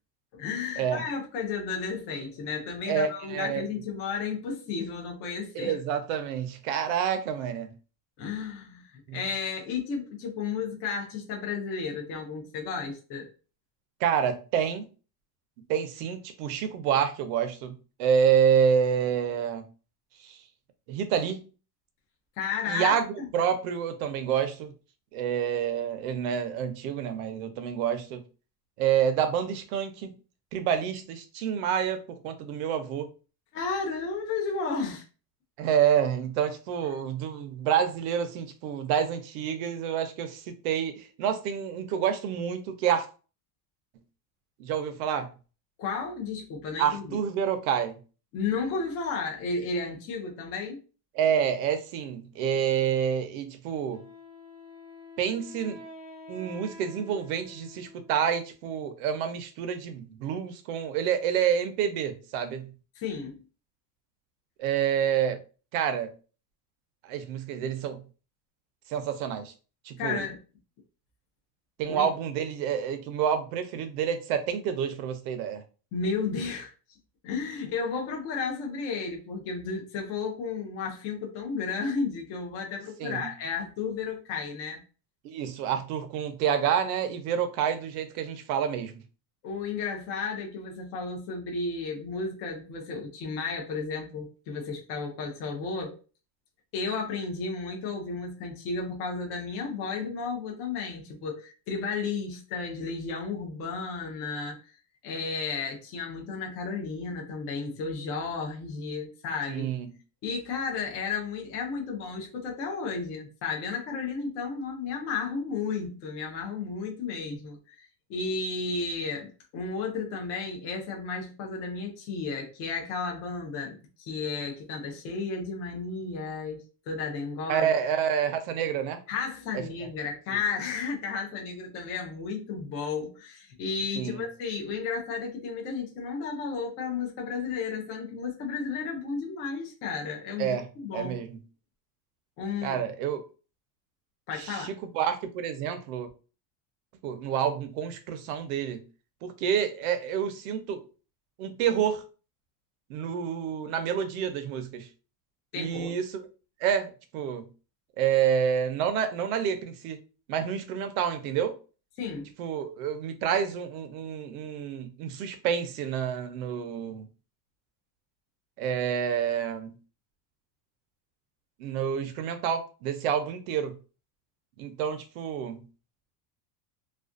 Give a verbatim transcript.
A É, época de adolescente, né? Também dá no lugar que a é, gente mora, é impossível não conhecer. exatamente. Caraca, mano. É, e tipo, tipo, música artista brasileiro, tem algum que você gosta? Cara, tem. Tem sim, tipo, Chico Buarque eu gosto. É... Rita Lee. Caraca! Iago próprio eu também gosto. É... Ele não é antigo, né? Mas eu também gosto. É... Da banda Skank, Tribalistas, Tim Maia, por conta do meu avô. Caramba, João! É, então, tipo, do brasileiro, assim, tipo, das antigas, eu acho que eu citei. Nossa, tem um que eu gosto muito, que é. Ar- Já ouviu falar? Qual? Desculpa, não entendi. Arthur Verocai. Nunca ouvi falar. Ele, ele é antigo também? É, é sim. É, e, tipo, pense em músicas envolventes de se escutar e, tipo, é uma mistura de blues com. Ele é, ele é M P B, sabe? Sim. É, cara, as músicas dele são sensacionais. Tipo, Cara, tem um álbum dele, é, é, que o meu álbum preferido dele é de setenta e dois pra você ter ideia. meu Deus. Eu vou procurar sobre ele, porque tu- você falou com um afinco tão grande que eu vou até procurar. Sim. É Arthur Verocai, né? Isso, Arthur com T H, né? E Verocai do jeito que a gente fala mesmo. O engraçado é que você falou sobre música, que você, o Tim Maia, por exemplo, que você escutava por causa do seu avô. Eu aprendi muito a ouvir música antiga por causa da minha avó e do meu avô também. Tipo, Tribalistas, Legião Urbana, é, tinha muito Ana Carolina também, Seu Jorge, sabe? Sim. E, cara, era muito, é muito bom, eu escuto até hoje, sabe? Ana Carolina, então, não- me amarro muito, me amarro muito mesmo. E um outro também, essa é mais por causa da minha tia, que é aquela banda que é que canta cheia de manias, toda dengosa. É, é Raça Negra, né? Raça Acho que é. Negra, cara, Isso. a Raça Negra também é muito bom. E, tipo Sim. assim, o engraçado é que tem muita gente que não dá valor pra música brasileira, sendo que música brasileira é bom demais, cara. É muito É, é bom. mesmo. Um, Cara, eu. pode falar. Chico Buarque, por exemplo, tipo, no álbum Construção dele. Porque é, eu sinto um terror no, na melodia das músicas. E Terror. isso é, tipo, é, não na, não na letra em si, mas no instrumental, entendeu? Sim. Tipo, eu- me traz um, um, um, um um suspense na, no, é, no instrumental desse álbum inteiro. Então, tipo,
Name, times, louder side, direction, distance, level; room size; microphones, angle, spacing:
voice 1, 0.3-5.8 8.2-13.3 22.4-23.3 33.5-35.0 45.8-47.2 48.3-50.8 63.0-63.4 70.0-70.4 71.8-72.1 75.9-76.7 77.2-84.8 89.4-96.0 96.7-104.6 105.0-109.7 110.2-127.7 129.1-141.2 142.4-142.8 144.3-144.7 155.5-156.0 162.0-162.3, left 5 dB, 35° left, 0.4 m, -33 dB
voice 2, 2.9-3.6 5.5-7.7 9.1-9.2 14.0-14.9 15.7-19.7 20.2-20.4 20.9-21.5 22.7-23.1 23.3-24.7 25.1-28.2 28.8-30.2 30.5-33.1 35.6-43.1 44.6-45.3 46.8-48.0 51.1-54.0 55.2-55.8 56.3-62.7 64.6-65.4 65.7-66.1 67.0-68.0 68.9-69.5 69.9-70.2 71.8-75.6 83.0-83.3 85.2-89.0 109.5-109.9 127.5-129.0 133.9-134.3 140.4-140.7 140.9-141.4 142.6-143.2 144.4-146.1 147.0-148.8 149.2-150.8 151.4-152.0 152.9-154.9 155.6-156.1 156.6-157.5 158.0-160.0 160.3-161.6 162.4-167.1 168.6-169.8 171.6-173.8 174.6-175.7, right 8 dB, 70° right, 0.6 m, -28 dB
Wind instrument woodwind instrument, 53.9-58.7, left 2 dB, 10° right, 0.6 m, -47 dB
2.4 x 2.2 x 2.4 m
cardioid pair, 165°, 44 cm